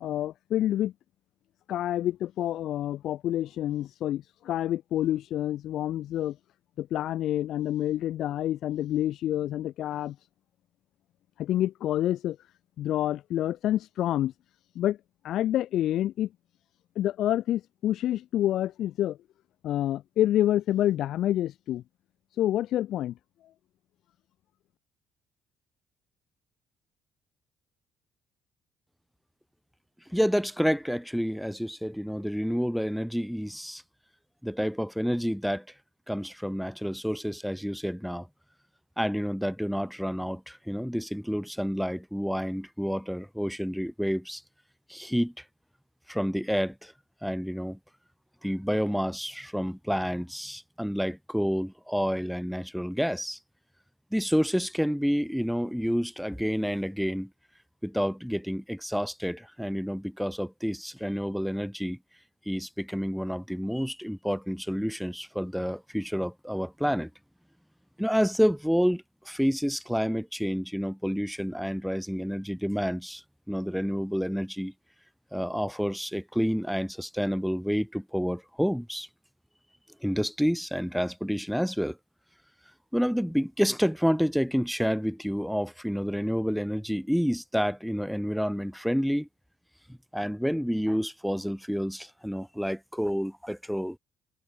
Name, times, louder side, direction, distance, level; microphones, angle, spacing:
voice 1, 0.0-0.9 1.7-6.4 6.8-10.1 11.4-12.4 12.8-14.3 14.7-15.0 15.2-16.3 16.9-19.2 19.6-21.8 22.4-23.1, left 12 dB, 70° left, 1.4 m, -28 dB
voice 2, 30.1-33.8 34.4-35.7 36.1-38.3 39.0-44.4 44.9-45.4 46.1-46.9 47.2-47.8 48.4-53.4 54.1-57.3 57.8-62.0 62.5-67.1 68.0-74.7 75.3-79.1 80.0-82.0 82.9-89.3 89.9-94.0, equal, ahead, 0.7 m, -29 dB
supercardioid pair, 75°, 0 cm